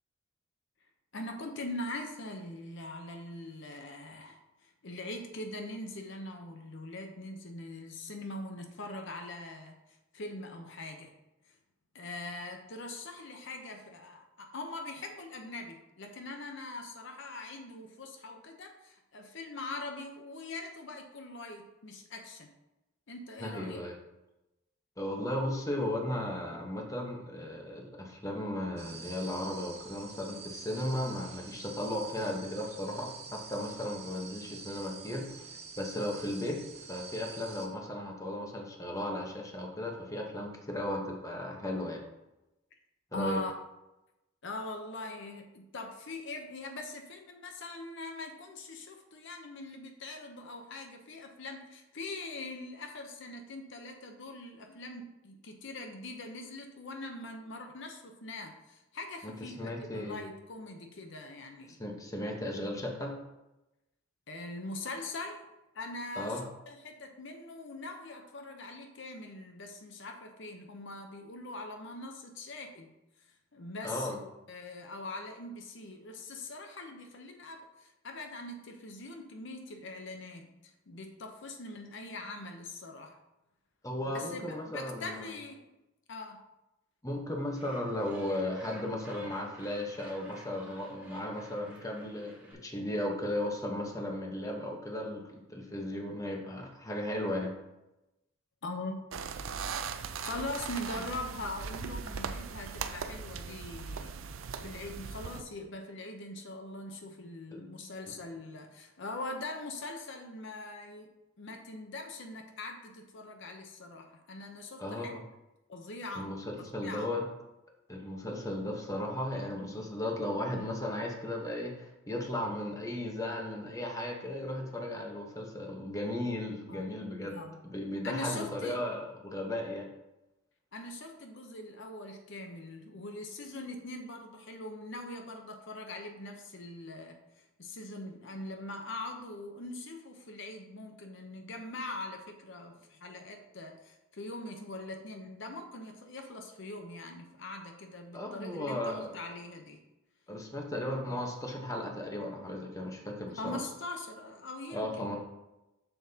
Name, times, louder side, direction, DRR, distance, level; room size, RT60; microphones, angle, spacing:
voice 1, 1.1-11.1 11.4-11.6 11.9-22.5 23.1-23.8 43.1-43.5 44.4-61.8 64.3-65.5 65.7-72.9 73.2-83.2 84.1-85.7 86.1-86.4 98.6-99.0 100.2-104.2 104.6-111.1 111.4-115.1 115.7-116.3 116.6-117.1 126.6-126.9 127.2-127.6 128.0-128.8 130.7-149.8 153.4-155.2, left 2 dB, 65° left, 5 dB, 0.8 m, -42 dB
voice 2, 23.4-23.9 25.0-35.5 35.8-36.6 36.9-42.0 43.1-43.4 59.2-60.2 61.8-63.2 66.2-66.4 73.8-74.2 83.8-85.3 87.0-97.5 101.0-101.1 107.5-107.6 114.8-115.2 116.1-116.4 116.7-117.2 117.9-127.4 127.6-129.9 148.1-149.1 150.3-153.6 154.7-155.2, left 1 dB, 15° left, 1 dB, 1.0 m, -36 dB
sound 1, 28.8-37.7, right 5 dB, 35° right, 0.9 m, -47 dB
Gull seagull, 87.5-92.5, right 1 dB, 10° right, 2.1 m, -54 dB
sound 2, 99.1-105.4, right 6 dB, 80° right, 0.4 m, -39 dB
7.2 x 6.9 x 2.8 m, 0.96 s
head